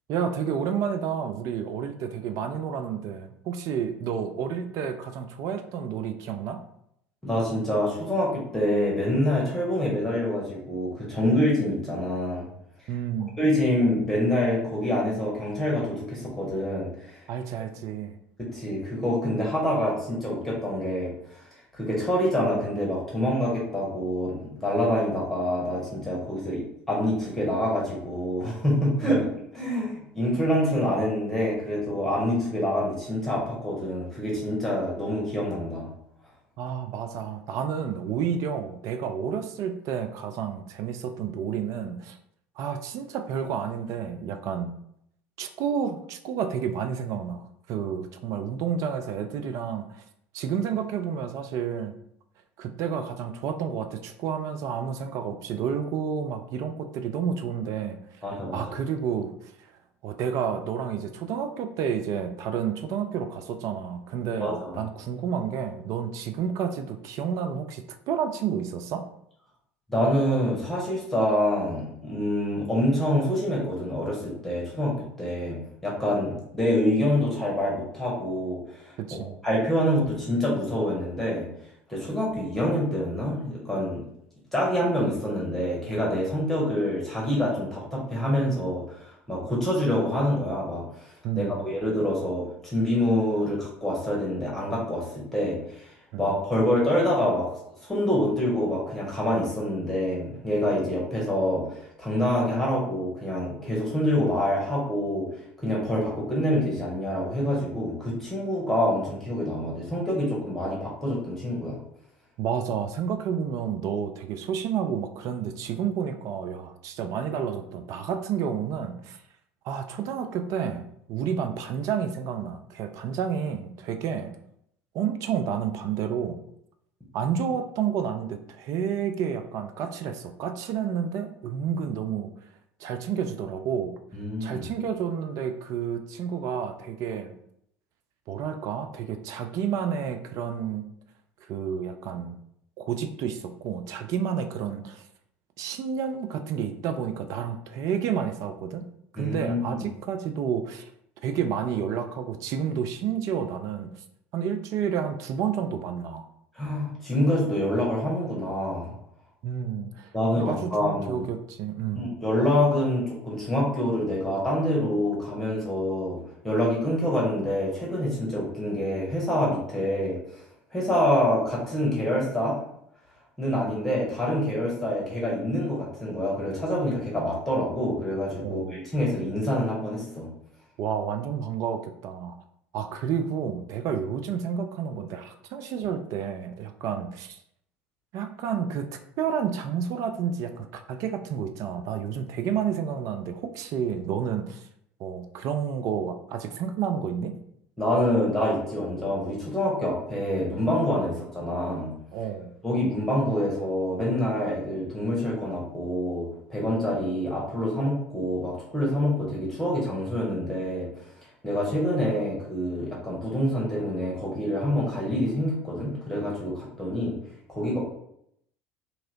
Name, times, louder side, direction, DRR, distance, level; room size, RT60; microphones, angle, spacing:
voice 1, 0.1-6.6 12.9-13.3 17.3-18.2 29.0-29.3 36.6-42.2 42.6-44.7 45.4-50.0 50.3-51.9 52.6-58.0 58.5-59.5 60.0-69.0 79.0-79.4 91.2-91.7 96.1-96.3 112.4-119.2 119.6-124.3 124.9-126.4 127.1-132.3 132.8-133.9 134.4-137.3 138.3-140.9 141.5-142.4 142.8-145.0 145.6-148.9 149.2-150.9 151.2-153.9 154.3-156.3 159.4-160.1 160.4-162.1 178.4-178.8 180.8-182.4 182.7-187.4 188.1-194.7 195.0-197.4 201.0-201.1 202.1-202.5, right 8 dB, 50° right, 7 dB, 0.4 m, -30 dB
voice 2, 7.2-12.5 13.4-17.2 18.5-21.1 21.7-29.2 29.5-35.9 58.2-58.6 64.4-64.8 69.9-78.9 79.4-81.5 81.9-84.0 84.5-88.8 89.3-90.8 91.3-95.0 95.3-95.8 96.2-97.5 97.8-105.3 105.6-111.8 134.1-134.7 149.2-149.8 156.6-158.9 160.1-161.3 161.9-166.2 166.4-170.2 170.7-172.6 173.4-180.3 197.8-201.9 202.6-210.9 211.4-217.1 217.5-217.8, left 1 dB, 5° left, -5 dB, 1.2 m, -26 dB
2.8 x 2.8 x 2.7 m, 0.73 s
figure-of-eight pair, 65°, 7 cm